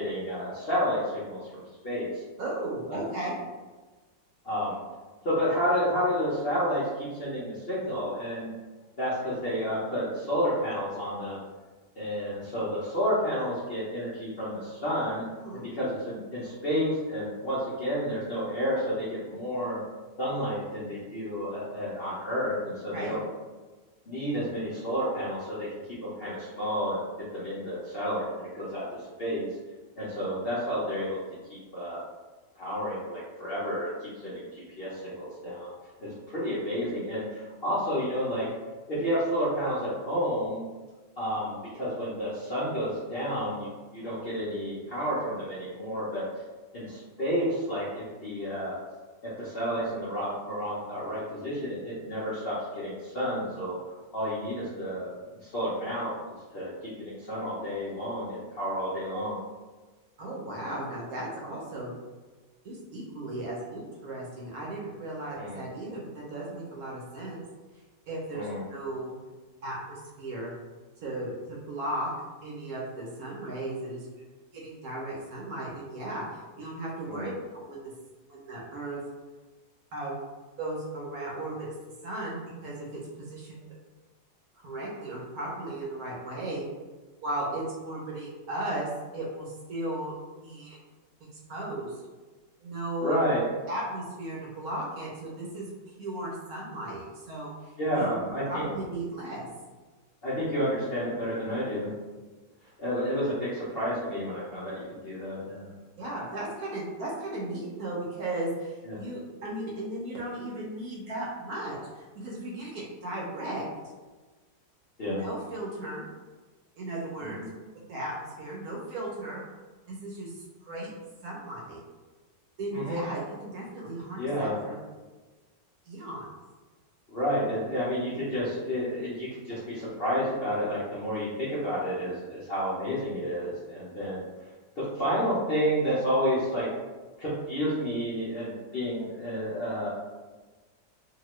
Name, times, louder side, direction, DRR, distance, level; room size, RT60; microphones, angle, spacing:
voice 1, 0.0-2.2 2.9-3.1 4.4-4.8 5.2-8.5 9.0-11.4 12.0-15.2 15.5-19.8 20.2-23.2 24.1-25.7 26.0-27.0 27.3-29.5 30.0-31.2 31.5-32.0 32.6-35.7 36.0-38.5 38.9-40.6 41.2-43.7 43.9-46.2 46.7-48.8 49.2-53.7 54.1-56.1 56.5-59.4 65.3-65.6 68.3-68.6 77.1-77.3 93.0-93.4 97.8-98.6 100.2-101.9 102.8-105.7 108.8-109.0 115.0-115.2 117.2-117.5 122.7-123.0 124.2-124.6 127.1-134.2 134.8-136.7 137.2-139.9, equal, 50° left, -10 dB, 0.7 m, -30 dB
voice 2, 2.4-3.3 15.4-15.6 22.9-23.2 60.2-61.9 62.6-67.4 68.1-69.1 69.6-70.5 71.0-72.1 72.4-74.1 74.5-77.9 78.3-79.0 79.9-80.2 80.6-81.7 82.0-82.9 83.2-83.6 84.6-86.6 87.2-88.9 89.1-90.1 90.4-90.8 91.5-91.9 92.6-93.2 93.7-95.7 96.0-99.5 106.0-113.7 115.1-116.0 116.8-117.4 117.9-119.4 119.9-120.9 121.2-121.8 122.6-124.8 125.9-126.4, right 1 dB, 65° right, -4 dB, 1.0 m, -36 dB
2.9 x 2.6 x 3.0 m, 1.3 s
omnidirectional pair, 1.9 m